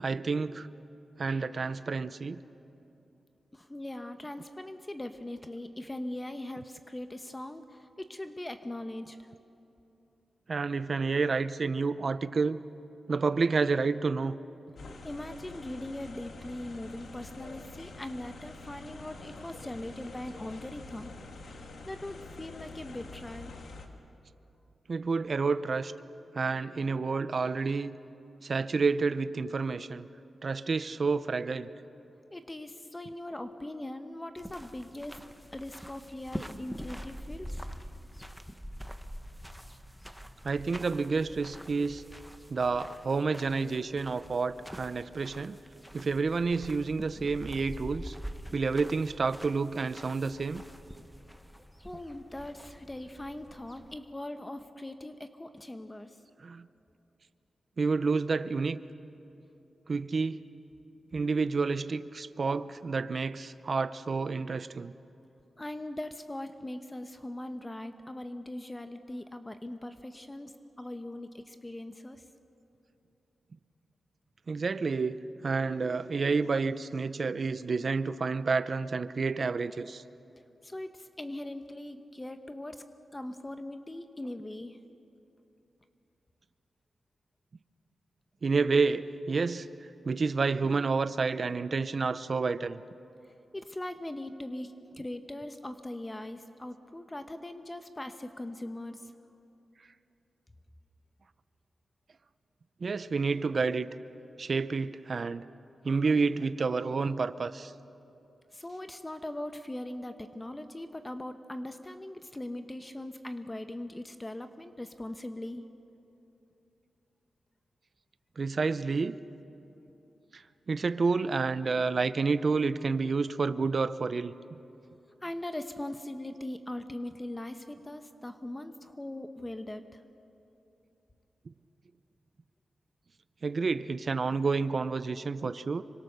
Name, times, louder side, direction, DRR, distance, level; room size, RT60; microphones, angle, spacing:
voice 1, 0.0-0.7 1.2-2.4 10.5-12.6 13.1-14.4 24.9-25.9 26.3-27.9 28.4-30.1 30.4-31.7 40.4-42.0 42.5-45.6 45.9-48.2 48.5-50.6 56.4-56.6 57.8-58.8 59.9-60.5 61.1-64.9 74.5-75.2 75.4-80.0 88.4-89.7 90.0-92.8 102.8-103.9 104.4-105.5 105.8-107.7 118.4-119.2 120.3-120.4 120.7-124.3 133.4-135.8, right 4 dB, 50° right, 14 dB, 0.7 m, -29 dB
voice 2, 3.5-9.3 15.0-21.1 21.4-21.6 21.9-23.5 32.3-35.2 35.5-37.6 51.8-56.2 65.6-72.2 80.6-82.8 83.1-84.8 93.5-99.1 108.5-115.6 125.2-130.0, left 1 dB, 15° left, 8 dB, 1.0 m, -40 dB
sound 1, 14.8-23.9, left 3 dB, 70° left, 2.1 m, -46 dB
Walking in nature, 34.4-54.0, equal, ahead, 1.2 m, -45 dB
26.5 x 24.5 x 6.8 m, 2.8 s
wide cardioid pair, 90°, 0 cm